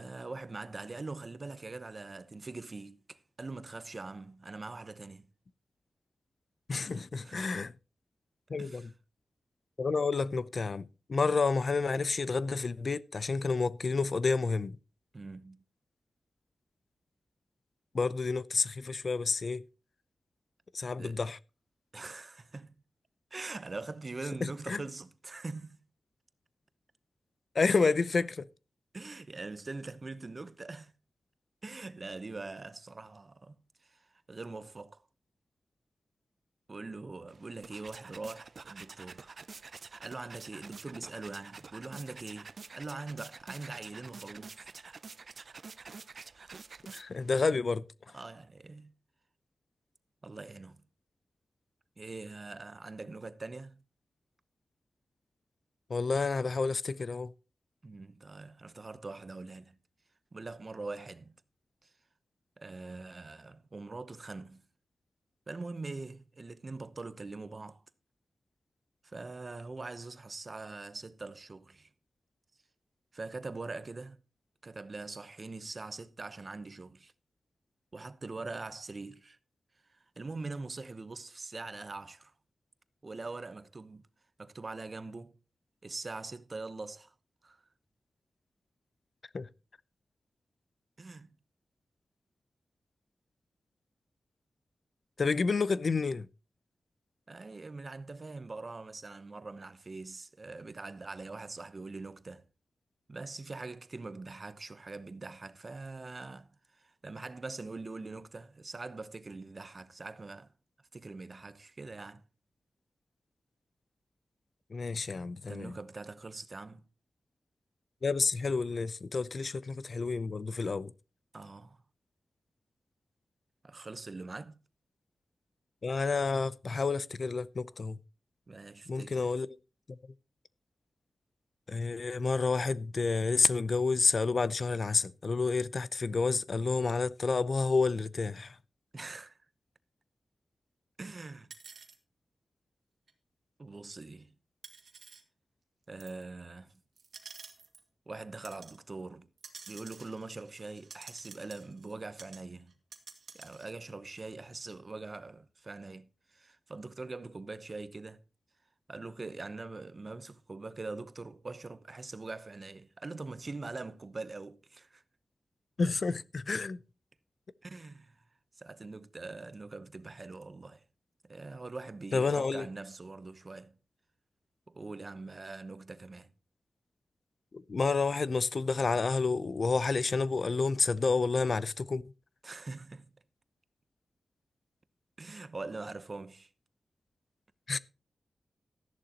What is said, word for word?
آه واحد معدي عليه قال له خلي بالك يا جدع لا تنفجر فيك. قال له ما تخافش يا عم انا معاه واحده تانية. أيوة. طب انا اقول لك نكته يا عم. مره محامي ما عرفش يتغدى في البيت عشان كانوا موكلينه في قضيه مهمه. مم. برضه دي نكته سخيفه شويه بس ايه، ساعات بتضحك. انا ما خدتش بالي ان النكته خلصت. ايوه ما دي الفكره. يعني مستني تكمله النكته. لا دي بقى الصراحه غير موفقه. بقول له بقول لك ايه، واحد راح الدكتور قال له عندك ايه، الدكتور بيساله يعني بيقول له عندك ايه، قال له عندي عندي عيلين وخروف. ده غبي برضه. اه يعني الله يعينه. ايه آه، عندك نكت تانية؟ والله انا بحاول افتكر اهو. مم، طيب انا افتكرت واحدة اقولها لك. بقول لك مرة واحد آه ومراته اتخانقوا. فالمهم ايه الاتنين بطلوا يكلموا بعض. فهو عايز يصحى الساعة ستة للشغل. فكتب ورقة كده، كتب لها صحيني الساعة ستة عشان عندي شغل. وحط الورقة على السرير. المهم نام وصحي بيبص في الساعة لقاها عشرة. ولقى ورقة مكتوب مكتوب عليها جنبه الساعة ستة يلا اصحى. انت بتجيب النكت دي منين؟ اي من انت فاهم بقراها مثلا مرة من على الفيس، آه، بتعدي عليا واحد صاحبي يقول لي نكتة. بس في حاجات كتير ما بتضحكش وحاجات بتضحك. ف لما حد مثلا يقول لي قول لي نكتة ساعات بفتكر اللي يضحك ساعات ما افتكر اللي ما يضحكش كده يعني. ماشي يا عم انت النكت تمام. بتاعتك خلصت يا عم؟ لا بس حلو اللي انت قلت لي شويه نكت حلوين برضه في الاول. اه خلص اللي معاك. انا بحاول افتكر لك نكته اهو. ماشي ممكن افتكر. اقول لك. آه، مرة واحد آه، لسه متجوز سألوه بعد شهر العسل قالوا له ايه ارتحت في الجواز؟ قال لهم على الطلاق ابوها هو اللي ارتاح. بص دي آه واحد دخل على الدكتور بيقول له كل ما اشرب شاي احس بألم بوجع في عينيا. يعني اجي اشرب الشاي احس بوجع في عينيا. فالدكتور جاب له كوبايه شاي كده. قال له كده يعني انا ما امسك الكوبايه كده يا دكتور واشرب احس بوجع في عينيا. قال له طب ما تشيل معلقه من الكوبايه الاول. ساعات النكته النكت بتبقى حلوه والله. آه، هو الواحد طب انا بيفك اقول عن لك. نفسه برضه شويه. قول يا عم آه، نكته كمان. مرة واحد مسطول دخل على اهله وهو حالق شنبه قال لهم تصدقوا والله ما عرفتكم. هو اللي ما عرفهمش.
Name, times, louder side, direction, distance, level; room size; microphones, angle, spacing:
voice 1, 0.0-5.3 7.2-7.6 8.6-8.9 15.1-15.6 21.0-21.2 21.9-22.7 23.3-25.8 28.9-30.9 31.6-33.5 33.8-35.0 36.7-39.3 40.0-44.7 48.1-48.9 50.2-50.8 52.0-53.8 57.8-59.8 60.3-61.4 61.8-61.9 62.6-64.6 65.5-67.8 69.0-71.9 73.1-74.2 74.6-77.1 77.9-79.4 79.9-82.3 83.0-84.1 84.4-85.4 85.8-87.1 87.4-87.6 91.0-91.3 97.3-102.5 103.1-110.5 110.9-112.2 115.5-116.8 121.3-121.8 123.6-124.6 128.5-129.3 138.9-139.4 141.0-141.5 143.6-144.3 145.9-146.8 148.1-149.3 149.7-152.7 153.3-158.2 158.9-165.0 167.6-168.2 168.6-170.8 171.2-173.8 174.7-176.3 182.4-183.1 185.2-186.5, right 3 dB, 40° right, 0.9 m, -43 dB
voice 2, 6.7-7.7 8.5-8.8 9.8-14.8 17.9-19.6 20.7-21.4 24.4-24.8 27.5-28.5 46.9-47.8 55.9-57.3 89.3-89.5 95.2-96.3 114.7-115.7 118.0-120.9 125.8-128.0 128.9-129.6 131.7-138.5 165.8-166.8 172.1-172.7 177.5-182.0 187.7-187.8, left 4 dB, 55° left, 0.6 m, -30 dB
sound 1, 37.3-47.4, right 4 dB, 60° right, 0.5 m, -48 dB
sound 2, 141.5-142.0 143.1-143.2 144.6-145.2 146.0-146.2 147.0-147.8 148.4-148.8 149.4-151.9 152.2-152.4 152.7-153.7, right 5 dB, 75° right, 2.0 m, -50 dB
14.0 x 11.0 x 2.9 m
wide cardioid pair, 95°, 0 cm